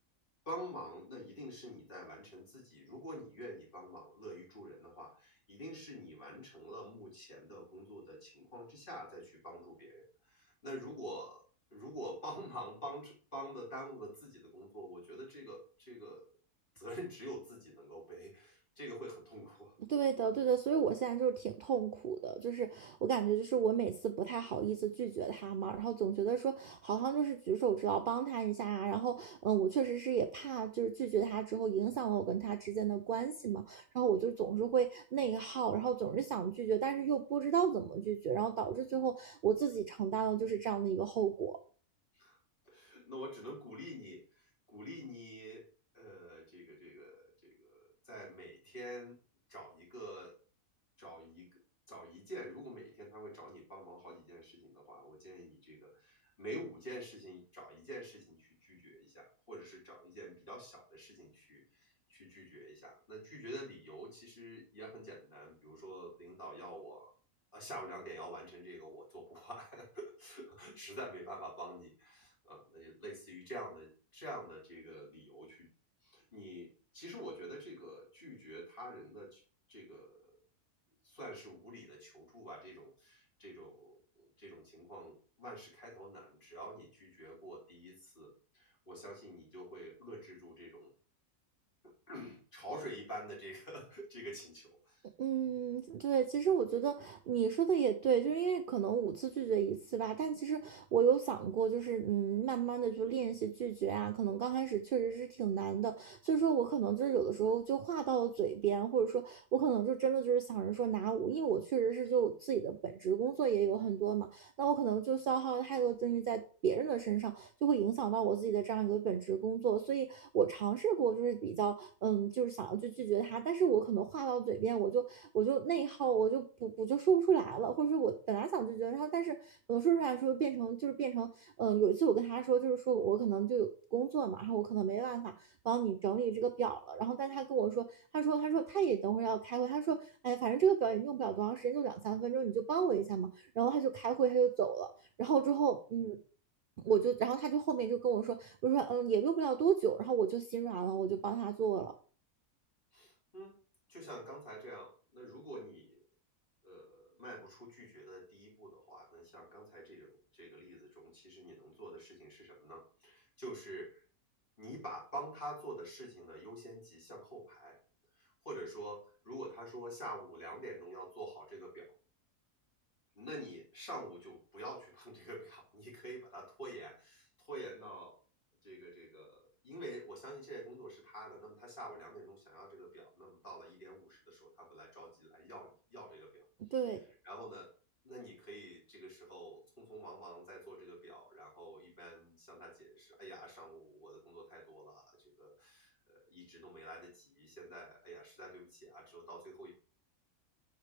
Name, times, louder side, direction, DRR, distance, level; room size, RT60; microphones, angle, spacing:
voice 1, 0.5-11.4 11.7-16.3 16.8-19.8 42.1-42.4 42.6-45.7 45.9-49.2 49.5-50.3 51.0-51.5 51.9-67.1 67.5-75.7 76.0-79.4 79.7-80.2 81.0-90.9 92.1-95.0 152.9-153.5 153.9-156.0 156.6-164.0 164.6-167.8 168.2-171.9 173.2-178.2 178.6-186.4 187.2-187.7 188.0-199.7, right 1 dB, 35° left, -2 dB, 2.6 m, -48 dB
voice 2, 19.9-41.6 95.2-144.9 145.2-146.2 146.8-151.9 186.7-187.0, right 8 dB, 70° right, 8 dB, 0.5 m, -32 dB
9.7 x 4.5 x 3.3 m, 0.40 s
omnidirectional pair, 1.5 m